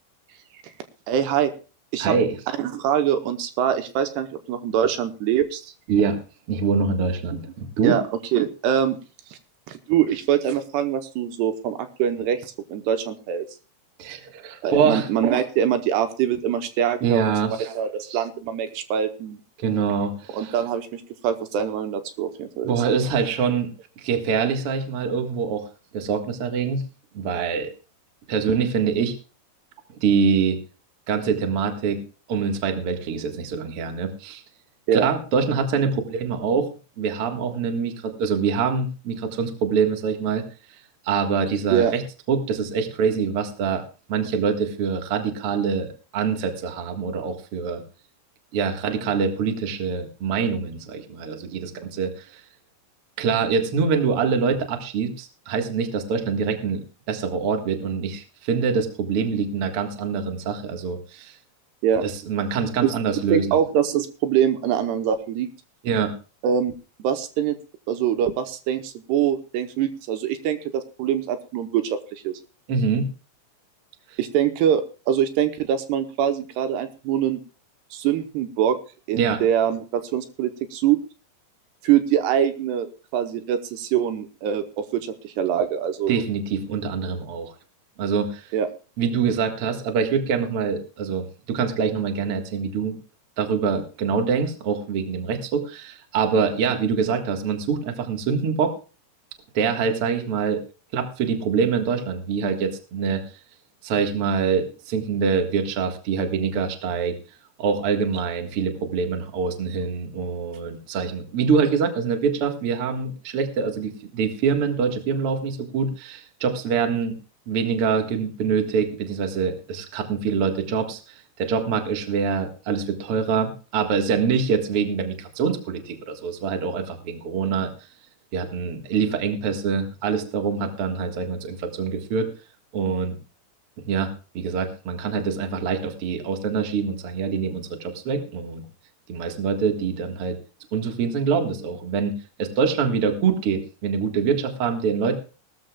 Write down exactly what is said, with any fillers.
Ey, hi, ich habe Hi. eine Frage und zwar, ich weiß gar nicht, ob du noch in Deutschland lebst. Ja, ich wohne noch in Deutschland. Du? Ja, okay. Ähm, du, ich wollte einmal fragen, was du so vom aktuellen Rechtsruck in Deutschland hältst. Weil Boah, man, man merkt ja immer, die AfD wird immer stärker und so ja, weiter, das Land immer mehr gespalten. genau. Und dann habe ich mich gefragt, was deine Meinung dazu auf jeden Fall Boah, ist. ist halt schon gefährlich, sag ich mal, irgendwo auch besorgniserregend, weil persönlich finde ich, die ganze Thematik um den Zweiten Weltkrieg ist jetzt nicht so lange her, ne? Ja, Klar, Deutschland hat seine Probleme auch. Wir haben auch eine Migra also wir haben Migrationsprobleme, sag ich mal. Aber dieser ja, Rechtsdruck, das ist echt crazy, was da manche Leute für radikale Ansätze haben oder auch für ja, radikale politische Meinungen, sag ich mal. Also die das Ganze, klar, jetzt nur wenn du alle Leute abschiebst, heißt es nicht, dass Deutschland direkt ein besserer Ort wird. Und ich finde, das Problem liegt in einer ganz anderen Sache. Also ja. das, man kann es ganz Ich, anders ich denke lösen. auch, dass das Problem an einer anderen Sache liegt. Ja, Ähm, was denn jetzt, also, oder was denkst du, wo denkst du, liegt es? Also, ich denke, das Problem ist einfach nur ein wirtschaftliches. mhm. Ich denke, also ich denke, dass man quasi gerade einfach nur einen Sündenbock in Ja, der Migrationspolitik sucht für die eigene quasi Rezession äh, auf wirtschaftlicher Lage. Also definitiv, unter anderem auch. Also, ja, wie du gesagt hast, aber ich würde gerne nochmal, also du kannst gleich nochmal gerne erzählen, wie du darüber genau denkst, auch wegen dem Rechtsruck. Aber ja, wie du gesagt hast, man sucht einfach einen Sündenbock, der halt, sage ich mal, klappt für die Probleme in Deutschland, wie halt jetzt eine, sage ich mal, sinkende Wirtschaft, die halt weniger steigt, auch allgemein viele Probleme nach außen hin und, sage ich mal, wie du halt gesagt hast, in der Wirtschaft, wir haben schlechte, also die, die Firmen, deutsche Firmen laufen nicht so gut, Jobs werden weniger ge- benötigt, beziehungsweise es cutten viele Leute Jobs, der Jobmarkt ist schwer, alles wird teurer, aber es ist ja nicht jetzt wegen der Migrationspolitik oder so, es war halt auch einfach wegen Corona, wir hatten Lieferengpässe, alles darum hat dann halt, sag ich mal, zur Inflation geführt. Und ja, wie gesagt, man kann halt das einfach leicht auf die Ausländer schieben und sagen, ja, die nehmen unsere Jobs weg. Und die meisten Leute, die dann halt unzufrieden sind, glauben das auch. Und wenn es Deutschland wieder gut geht, wir eine gute Wirtschaft haben, den Leuten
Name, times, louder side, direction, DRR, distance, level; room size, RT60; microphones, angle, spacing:
voice 1, 1.1-1.5 1.9-2.1 2.6-5.7 7.8-8.0 8.3-9.0 9.7-13.5 14.6-17.3 17.6-19.4 20.3-22.7 34.9-35.1 41.7-41.9 61.8-62.0 62.8-62.9 63.3-65.5 66.4-66.7 67.0-67.6 67.9-72.3 74.2-77.4 77.9-78.8 79.1-81.0 81.8-82.9 83.1-84.6 84.9-86.2 88.5-88.7, right 9 dB, 80° right, 9 dB, 2.9 m, -23 dB
voice 2, 2.0-2.4 5.9-6.2 6.5-8.0 14.0-15.1 17.0-17.7 19.6-20.5 22.6-25.7 25.9-26.8 27.1-27.7 28.3-29.1 30.0-30.6 31.1-32.0 32.3-34.4 34.9-36.7 37.0-40.5 41.0-42.0 42.3-43.8 44.1-47.8 48.5-52.4 53.2-61.4 62.0-63.6 65.8-66.1 72.7-73.1 74.1-74.2 79.1-79.4 86.1-87.5 88.0-88.5 89.0-93.0 93.4-98.7 99.5-100.6 100.9-103.2 103.8-107.2 107.6-117.2 117.5-127.7 128.3-132.3 132.7-133.2 133.9-134.1 134.3-138.7 139.1-140.4 140.7-142.1 142.4-145.2, right 6 dB, 50° right, 5 dB, 1.8 m, -24 dB
19.5 x 13.0 x 2.3 m, 0.34 s
omnidirectional pair, 4.9 m